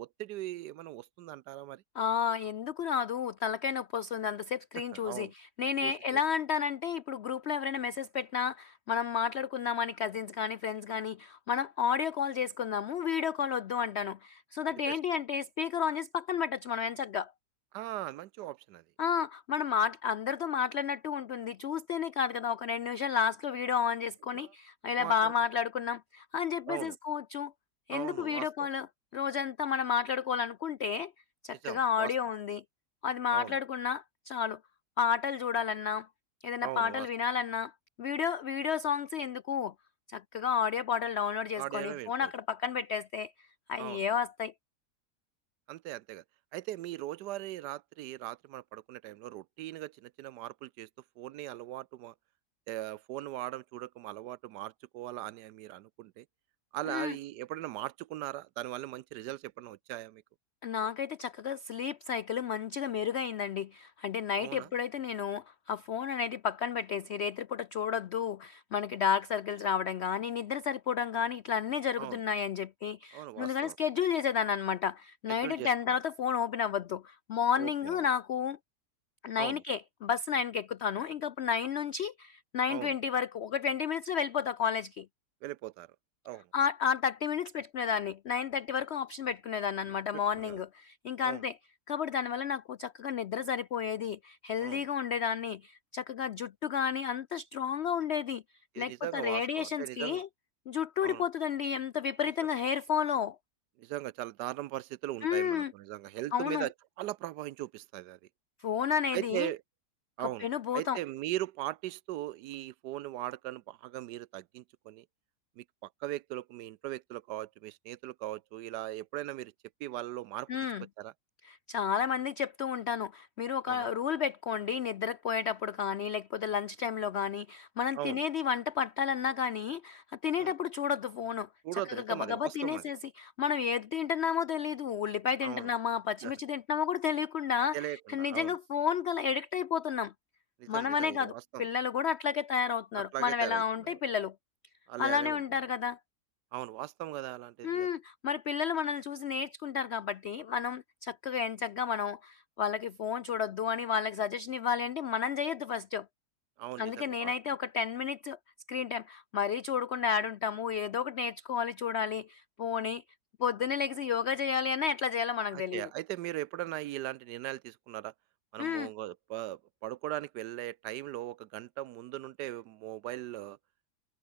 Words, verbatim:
ఒత్తిడి ఏమైనా వస్తుందంటారా మరి? ఆ! ఎందుకు రాదు? తలకాయ నొప్పొస్తుంది అంతసేపు స్క్రీన్ చూసి. అవును. నేనే చూసి, ఎలా చూసి. అంటానంటే, ఇప్పుడు గ్రూప్‌లో ఎవరైనా మెసేజ్ పెట్టినా, మనం మాట్లాడుకుందామని కజిన్స్ కానీ, ఫ్రెండ్స్ గానీ, మనం ఆడియో కాల్ చేసుకుందాము. వీడియో కాల్ ఒద్దు అంటాను. సో అది దట్ బెస్ట్. ఏంటి అంటే, స్పీకర్ ఆన్ చేసి పక్కన పెట్టొచ్చు మనం ఎంచక్కా. ఆ! మంచి ఆప్షన్ అది. ఆ! మనం మాట్ అందరితో మాట్లాడినట్టు ఉంటుంది. చూస్తేనే కాదు కదా! ఒక రెండు నిమిషాలు లాస్ట్‌లో వీడియో ఆన్ చేసుకొని, ఇలా బా మాట్లాడుకో మాట్లాడుకున్నాం అని అవును. చెప్పేసేసుకోవచ్చు. ఎందుకు అవును. వీడియో వాస్తవం. కాల్? రోజంతా మనం మాట్లాడుకోవాలనుకుంటే, నిజం. చక్కగా ఆడియో వాస్తవం. ఉంది. అది అవును. మాట్లాడుకున్నా చాలు. పాటలు చూడాలన్నా, ఏదైనా అవును. పాటలు వాస్తవం. వినాలన్నా, వీడియో వీడియో సాంగ్సే ఎందుకు? చక్కగా ఆడియో పాటలు డౌన్‌లోడ్ చేసుకొని, ఆడియోలో ఫోన్ అక్కడ వినుకోవచ్చు. పక్కన పెట్టేస్తే అయ్యే అవును. వస్తాయి. అంతే. అంతే గదా! అయితే మీ రోజువారీ రాత్రి, రాత్రి మనం పడుకునే టైంలో రొటీన్‌గా చిన్న, చిన్న మార్పులు చేస్తూ ఫోన్‌ని అలవాటు మ ఆహ్, ఫోన్ వాడడం చూడకం అలవాటు మార్చుకోవాలా అని మీరనుకుంటే, అలా హ్మ్. అయి ఎప్పుడైనా మార్చుకున్నారా? దానివల్ల మంచి రిజల్ట్స్ ఎప్పుడన్నా వచ్చాయా మీకు? నాకైతే చక్కగా స్లీప్ సైకిల్ మంచిగా మెరుగయిందండి. అంటే నైట్ అవునా? ఎప్పుడైతే నేను ఆ ఫోన్ అనేది పక్కన పెట్టేసి రేత్రిపూట చూడొద్దు, మనకి డార్క్ సర్కిల్స్ రావడం గానీ, నిద్ర సరిపోవడం గానీ, ఇట్లా అన్నీ అవును. జరుగుతున్నాయని చెప్పి అవును. ముందుగానే వాస్తవం. షెడ్యూల్ చేసేదాన్ననమాట. నైట్ షెడ్యూల్ పది చేసుకున్నారు. తర్వాత ఫోన్ ఓపెన్ అవ్వద్దు. మార్నింగ్ ఓపెన్ అవ్వదు. నాకు అవును. 9:00కే బస్ 9:00కి ఎక్కుతాను. ఇంక అప్పుడు తొమ్మిది నుంచి అవును. తొమ్మిది ఇరవై వరకు ఒక ఇరవై మినిట్స్‌లో వెళ్ళిపోతా కాలేజ్‌కి. వెళ్ళిపోతారు. అవును. ఆ! ఆ ముప్పై మినిట్స్ పెట్టుకునేదాన్ని. తొమ్మిదిన్నర వరకు ఆప్షన్ పెట్టుకునేదాన్ననమాట మార్నింగ్. పెట్టుకునేవారు. ఇంక అవును. అంతే. కాబట్టి దానివల్ల నాకు చక్కగా నిద్ర సరిపోయేది. అవును. హెల్తీగా ఉండేదాన్ని. చక్కగా జుట్టు గాని అంత స్ట్రాంగ్‌గా ఉండేది. ఇది లేకపోతే నిజంగా వాస్తవం. అంటే రేడియేషన్స్‌కి నిజంగా జుట్టు అవును. ఊడిపోతదండి. ఎంత నిజం. విపరీతంగా హెయిర్ ఫాలో. నిజంగా చాలా దారుణ పరిస్థితులు ఉంటాయి హ్మ్. మనకు నిజంగా. హెల్త్ అవును. మీద చాలా ప్రభావం చూపిస్తదది. ఫోననేది అయితే ఒక అవును. అయితే పెనుభూతం. మీరు పాటిస్తూ ఈ ఫోన్ వాడకాన్ని బాగా మీరు తగ్గించుకొని, మీకు పక్క వ్యక్తులకు, మీ ఇంట్లో వ్యక్తులకు కావచ్చు, మీ స్నేహితులు కావచ్చు, ఇలా ఎప్పుడైనా మీరు చెప్పి వాళ్ళలో మార్పు హ్మ్. తీసుకొచ్చారా? చాలా మందికి చెప్తూ ఉంటాను. మీరు ఒక అవునా? రూల్ పెట్టుకోండి. నిద్రకు పోయేటప్పుడు కానీ, లేకపోతే లంచ్ టైమ్‌లో గానీ, మనం అవును. తినేది వంట పట్టాలన్నా కానీ, ఆహ్, హ్మ్. తినేటప్పుడు చూడొద్దు ఫోను. చూడొద్దు. చక్కగా నిజం అది గబగబా వాస్తవం అది. తినేసేసి, మనం ఏది తింటున్నామో తెలీదు. ఉల్లిపాయ అవును. తింటున్నామా, పచ్చిమిర్చి తింటున్నామో కూడా తెలియకుండా తెలియకుండా. నిజంగా అవును. ఫోన్‌కలా అడిక్ట్ అయిపోతున్నాం. నిజం. నిజం. మనమనే ఇది కాదు, వాస్తవం. పిల్లలు గూడా అట్లాగే తయారవుతున్నారు. అట్లాగే మనం ఎలా ఉంటే తయారవుతున్నారు. పిల్లలు అలానే అలానే ఉంటారు ఉంటున్నారు. కదా! అవును. వాస్తవం గదా! అలాంటిది హ్మ్. నిజంగా. మరి పిల్లలు మనల్ని చూసి నేర్చుకుంటారు కాబట్టి, మనం చక్కగా ఎంచక్కా మనం వాళ్ళకి ఫోను చూడొద్దు అని వాళ్ళకి సజెషన్ ఇవ్వాలి అంటే మనం జేయొద్దు ఫస్ట్. అవును. అందుకే నిజంగా నేనైతే వాస్తవం. ఒక పది మినిట్స్ స్క్రీన్ టైమ్ మరీ చూడకుండా యాడుంటాము. ఏదో ఒకటి నేర్చుకోవాలి, చూడాలి. పోనీ పొద్దున్నే లెగిసి యోగా చేయాలి అన్నా ఎట్లా చేయాలో మనకు అచ్చే తెలీదు. అయితే మీరు ఎప్పుడన్నా ఇలాంటి నిర్ణయాలు తీసుకున్నారా? మనము హ్మ్. గ ప పడుకోవడానికి వెళ్ళే టైంలో ఒక గంట ముందు నుంటే మొబైల్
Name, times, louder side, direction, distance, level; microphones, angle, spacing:
voice 1, 0.0-1.8 4.9-5.3 5.8-6.2 14.9-15.0 17.7-18.8 24.3-24.5 25.0-25.3 26.7-27.0 27.9-28.7 31.6-32.1 33.3-33.6 36.6-37.1 41.6-42.3 43.8-44.0 45.7-46.2 46.5-50.9 51.2-52.1 52.7-56.3 56.7-60.2 64.4-64.7 72.0-72.2 73.1-73.8 75.3-76.0 77.6-78.0 79.4-79.6 82.7-82.9 85.4-85.9 86.2-86.5 90.1-90.6 91.2-91.4 94.6-94.9 98.7-100.2 101.0-101.2 103.8-108.2 109.1-109.6 110.2-115.0 115.6-119.5 119.8-120.5 121.0-121.1 123.7-123.9 128.0-128.2 130.4-130.5 131.6-132.8 135.4-135.7 136.2-136.3 137.7-138.5 140.6-141.6 143.1-144.0 144.9-145.4 146.5-147.9 156.6-157.3 165.5-168.1 168.5-173.6, right 15 dB, 80° right, 1.2 m, -39 dB
voice 2, 2.0-17.3 19.0-27.5 27.9-28.9 29.1-31.1 31.4-32.6 33.0-34.6 35.0-36.1 36.4-37.7 38.0-39.7 40.1-43.3 43.7-44.5 56.9-57.2 60.6-78.6 79.2-85.1 86.5-91.6 91.9-98.4 98.8-100.3 100.7-103.4 105.2-105.7 106.3-106.7 108.6-109.5 110.4-111.0 120.5-120.8 121.5-131.5 131.9-140.1 140.7-141.3 141.6-144.3 145.0-146.0 147.6-156.1 156.8-158.4 158.7-163.0 163.4-165.9 168.6-168.9, left 7 dB, 75° left, 0.6 m, -32 dB
omnidirectional pair, 1.8 m